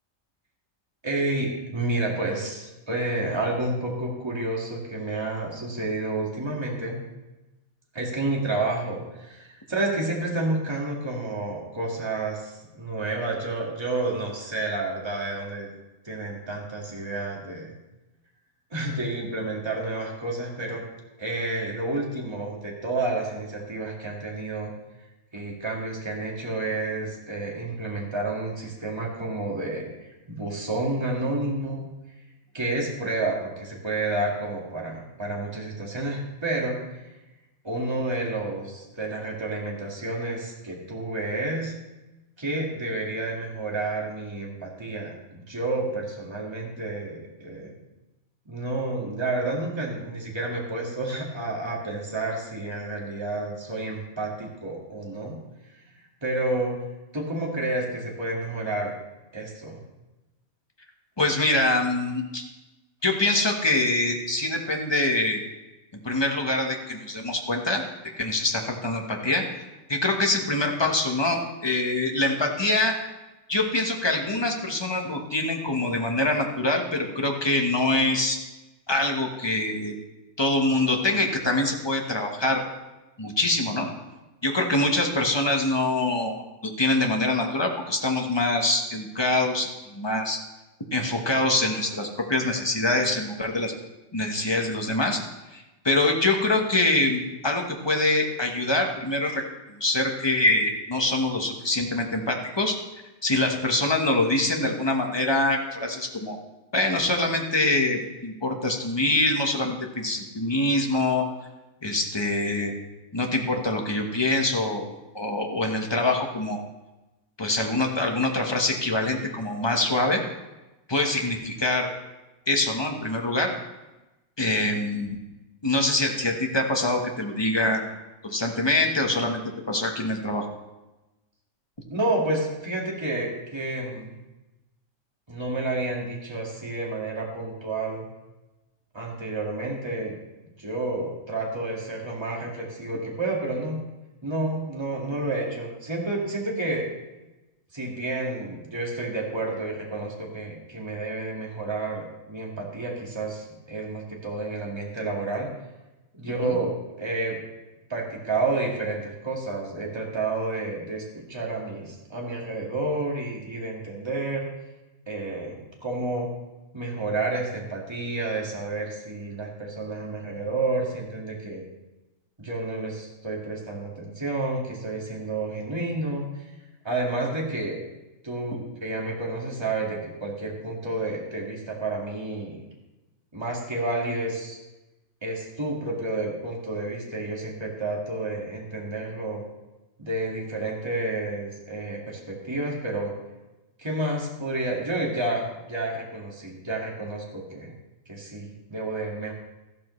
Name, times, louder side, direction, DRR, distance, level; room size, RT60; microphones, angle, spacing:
voice 1, 1.0-7.0 7.9-15.7 16.0-17.7 18.7-20.8 21.2-24.7 25.3-31.8 32.5-36.8 37.6-41.7 42.4-47.8 48.5-55.4 56.2-56.7 57.1-58.9 59.3-59.8 131.9-134.2 135.3-138.1 138.9-140.2 140.6-143.8 144.2-146.9 147.7-155.5 156.1-157.4 157.9-164.5 165.1-166.3 166.7-171.6 172.4-176.3 176.8-177.8 178.2-182.7 183.3-184.6 185.2-189.4 190.0-193.1 193.8-197.7 198.1-199.3, right 2 dB, 20° right, -2 dB, 2.0 m, -30 dB
voice 2, 61.2-62.4 63.0-65.4 66.0-67.8 68.2-69.4 69.9-73.0 73.5-78.4 78.9-79.9 80.4-82.6 83.2-83.9 84.4-86.4 86.8-90.4 90.9-93.7 94.1-95.2 95.5-99.4 99.8-102.8 103.2-106.4 106.7-111.3 111.8-112.7 113.1-114.9 115.1-116.6 117.4-120.2 120.9-121.9 122.5-123.5 124.4-125.2 125.6-127.9 128.2-129.4 129.7-130.5 156.2-156.6, left 2 dB, 20° left, 2 dB, 1.2 m, -24 dB
13.5 x 12.5 x 3.2 m, 1.0 s
omnidirectional pair, 1.5 m